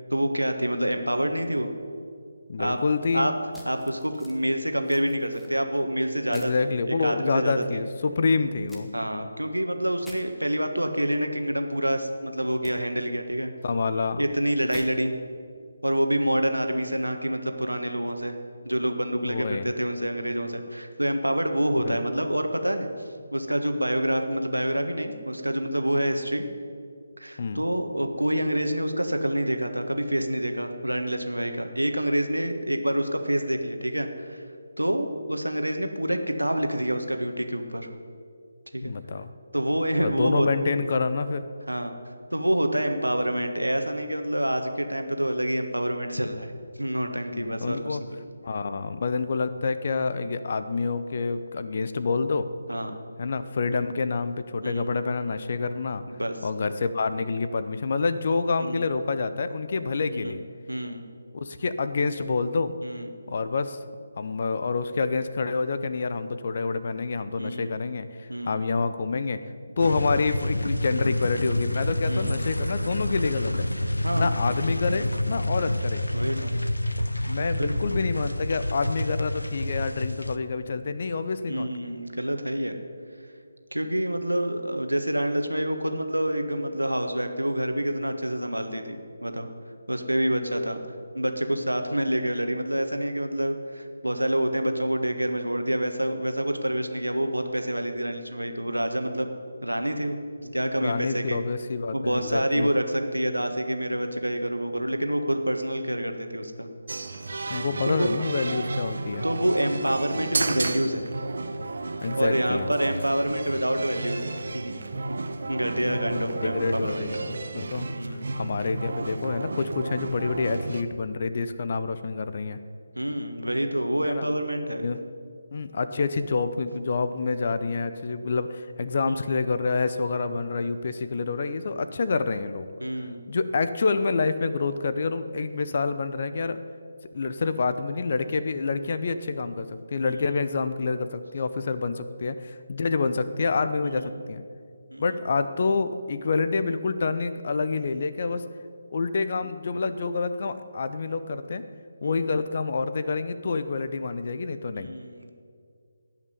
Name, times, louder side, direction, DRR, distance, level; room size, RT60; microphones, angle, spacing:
voice 1, 0.1-1.7 2.6-2.8 3.1-3.3 3.6-7.8 8.9-13.5 14.2-15.1 15.8-18.4 18.6-26.4 27.2-34.5 34.8-37.9 38.7-38.9 39.5-40.5 41.7-46.5 46.8-48.2 52.7-52.9 54.6-54.9 56.1-56.5 58.6-58.8 60.1-60.3 60.7-61.0 62.8-63.1 67.4-67.7 68.3-68.6 72.0-72.3 74.0-74.3 76.1-76.5 77.6-77.8 80.1-80.2 81.5-82.8 83.7-89.5 89.9-90.8 91.1-99.3 99.6-100.2 100.5-101.4 101.9-106.7 107.8-108.1 108.5-108.6 109.2-111.1 112.2-114.8 115.5-117.1 117.8-118.3 122.9-124.8 132.8-133.2 140.0-140.1 143.8-144.1 144.9-145.1 152.0-152.2 154.7-155.3, right 1 dB, 80° right, 6 dB, 1.5 m, -27 dB
voice 2, 2.5-3.3 6.3-8.9 13.6-14.2 19.2-19.7 21.8-22.0 27.4-27.6 38.8-39.3 40.0-41.4 47.3-48.0 48.4-52.5 53.2-56.0 56.4-60.4 61.3-62.7 63.3-63.8 64.2-69.4 69.8-73.7 74.1-76.0 77.2-81.7 100.6-102.7 107.5-109.2 112.0-112.7 115.8-117.4 117.7-117.9 118.3-122.6 124.1-124.2 124.8-125.0 125.5-132.7 133.3-136.6 137.1-144.4 145.0-148.5 148.9-151.6 152.0-154.9, left 4 dB, 40° left, 11 dB, 0.7 m, -27 dB
sound 1, 3.5-4.4 4.8-5.5 6.3-6.6 8.7-8.8 10.0-10.2 12.6-12.7 14.7-14.9, equal, 5° left, 1.2 m, -47 dB
sound 2, 69.8-80.4, left 1 dB, 80° left, 0.8 m, -28 dB
sound 3, 106.9-120.8, right 3 dB, 55° right, 0.9 m, -32 dB
17.5 x 5.9 x 9.5 m, 2.2 s
figure-of-eight pair, 150°, 0 cm